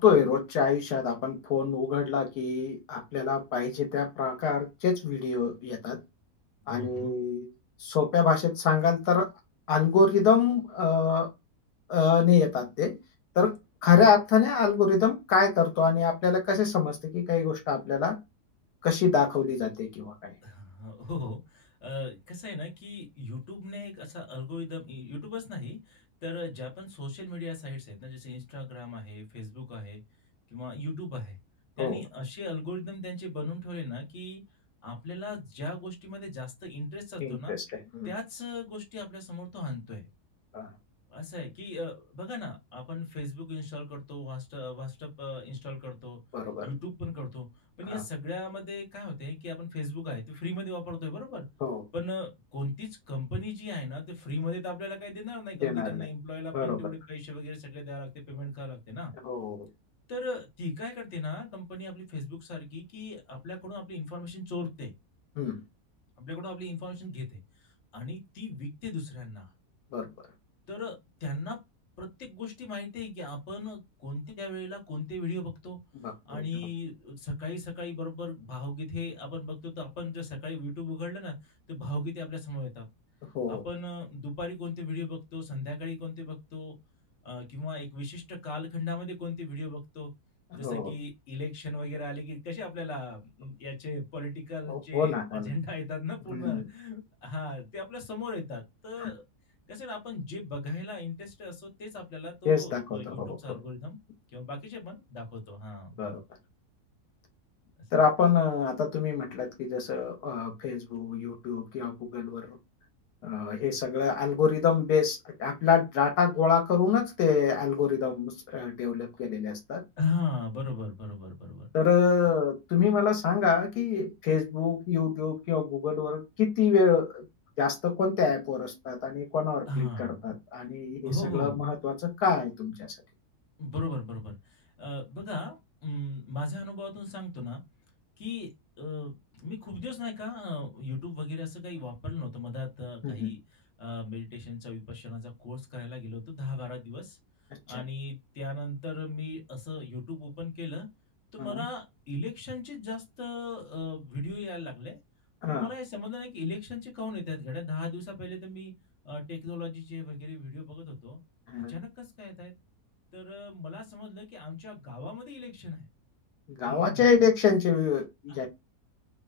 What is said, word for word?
बघतोय रोजच्या आयुष्यात आपण फोन उघडला की आपल्याला पाहिजे त्या प्रकारचेच व्हिडिओ येतात हं, हं. आणि सोप्या भाषेत सांगाल तर अल्गोरिदम अ, अ, ने येतात ते. तर खऱ्या अर्थाने अल्गोरिदम काय करतो आणि आपल्याला कसे समजते की काही गोष्ट आपल्याला कशी दाखवली जाते किंवा काय? हो, हो. अ, कसं आहे ना, की YouTubeने एक असा अल्गोरिदम YouTubeच नाही, तर ज्या पण सोशल मीडिया साइट्स आहेत ना, जसे Instagram आहे, Facebook आहे किंवा YouTube आहे. हो. त्यांनी असे अल्गोरिदम त्यांचे बनवून ठेवले ना, की आपल्याला ज्या गोष्टीमध्ये जास्त इंटरेस्ट असतो ना, इंटरेस्ट आहे. हं. त्याच अ, गोष्टी आपल्यासमोर तो आणतोय. हां. असं आहे, की अ, बघा ना, आपण Facebook इन्स्टॉल करतो, व्हाट्स WhatsApp अ, इन्स्टॉल करतो, बरोबर. YouTube पण करतो. पण या हां. सगळ्यामध्ये काय होते, की आपण Facebook आहे, ते फ्रीमध्ये वापरतोय बरोबर. हो. पण अ, कोणतीच कंपनी जी आहे ना, ते फ्रीमध्ये तर आपल्याला काही देणार नाही. कारण की देणार त्यांना नाही. एम्प्लॉयीला पण बरोबर. तेवढे पैसे वगैरे सगळे द्यावे लागते, पेमेंट करावं लागते ना. हो. तर अ, ती काय करते ना, कंपनी आपली Facebook सारखी, की आपल्याकडून आपली इन्फॉर्मेशन चोरते. हं. आपल्याकडून आपली इन्फॉर्मेशन घेते आणि ती विकते दुसऱ्यांना. बरोबर. तर अ, त्यांना प्रत्येक गोष्टी माहिती आहे, की आपण कोणत्या वेळेला कोणते व्हिडिओ बघतो बघतोय. हो. आणि सकाळी-सकाळी बरोबर भावगीते आपण बघतो, तर आपण जर सकाळी YouTube उघडलं ना, तर भावगीते आपल्यासमोर येतात. हो. आपण अ, दुपारी कोणते व्हिडिओ बघतो, संध्याकाळी कोणते बघतो अ, किंवा एक विशिष्ट कालखंडामध्ये कोणते व्हिडिओ बघतो. जसं हो. की इलेक्शन वगैरे आले, की कसे आपल्याला अं, याचे हो, हो पॉलिटिकलचे ना, हो ना. अजेंडा येतात ना पूर्ण. हं. हां, ते आपल्या समोर येतात. तर कसं आहे ना, आपण जे बघायला इंटरेस्टेड असतो तेच आपल्याला तो तेच अ, दाखवतं. हो, YouTubeचा हो. अल्गोरिदम किंवा बाकीचे पण दाखवतो. हां, बरोबर. तर असं. आपण अ, आता तुम्ही म्हटलात, की जसं अ, Facebook, YouTube किंवा Googleवर अ, हे सगळं अल्गोरिदम बेस आपला डाटा गोळा करूनच ते अल्गोरिदम्स अ, डेव्हलप केलेले असतात. हां, बरोबर, बरोबर, बरोबर. तर अ, तुम्ही मला सांगा, की Facebook, YouTube किंवा Googleवर किती वेळ जास्त कोणत्या ॲपवर असतात आणि कोणावर क्लिक हां. करतात आणि हे हो, सगळं हो. महत्त्वाचं का आहे तुमच्यासाठी? बरोबर, बरोबर. अ, बघा अं, माझ्या अनुभवातून सांगतो ना, की अ, मी खूप दिवस नाही का अ, YouTube वगैरे असं काही वापरलं नव्हतं. मधात अ, हं, हं. काही अ, मेडिटेशनचा, विपश्यनाचा कोर्स करायला गेलो होतो दहा बारा दिवस अच्छा. आणि त्यानंतर मी असं YouTube ओपन केलं, तर मला हां. इलेक्शनचे जास्त अ, व्हिडिओ यायला लागले. पण हां. मला हे समजलं नाही, की इलेक्शनचे काहून येतात गड्या? दहा दिवसा पहिले तर मी अ, टेक्नॉलॉजीचे वगैरे व्हिडिओ बघत होतो. हां. अचानक कसं काय येतायत? तर अ, मला समजलं, की आमच्या गावामध्ये इलेक्शन आहे. गावाच्या इलेक्शनचे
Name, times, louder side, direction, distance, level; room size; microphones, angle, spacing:
voice 1, 0.0-6.0 6.7-7.5 7.8-9.3 9.7-11.3 11.9-13.0 13.4-13.5 13.8-18.2 18.8-20.3 31.8-32.0 37.2-38.1 40.5-40.7 46.3-46.7 47.9-48.0 51.6-51.8 55.6-56.1 56.5-56.8 59.2-59.6 65.4-65.6 69.9-70.1 76.0-76.4 83.3-83.6 90.6-90.9 94.7-95.5 96.3-96.7 99.0-99.1 102.4-103.6 106.0-106.2 107.9-112.6 113.2-119.8 121.7-127.3 127.6-133.0 143.0-143.3 147.7-147.8 151.4-151.6 155.4-155.7 161.5-161.8 166.5-168.5, left 6 dB, 85° left, 1.1 m, -26 dB
voice 2, 6.6-7.1 20.4-30.0 30.5-31.3 31.8-34.4 34.8-37.6 38.0-40.1 41.1-46.2 46.6-47.5 47.8-51.5 51.9-59.1 60.1-64.9 66.2-67.4 67.9-69.5 70.7-71.6 72.0-75.8 76.3-81.3 81.7-82.9 83.5-86.8 87.2-90.1 90.5-99.2 99.7-104.0 104.3-106.0 120.0-121.7 129.7-130.2 131.0-131.6 133.6-137.6 138.2-138.5 138.8-143.4 143.8-147.2 147.7-150.9 151.3-155.0 155.5-158.7 159.0-161.2 161.6-162.5 163.1-165.8 166.6-167.2 168.3-168.5, left 3 dB, 55° left, 1.1 m, -37 dB
2.8 x 2.1 x 2.3 m
omnidirectional pair, 1.7 m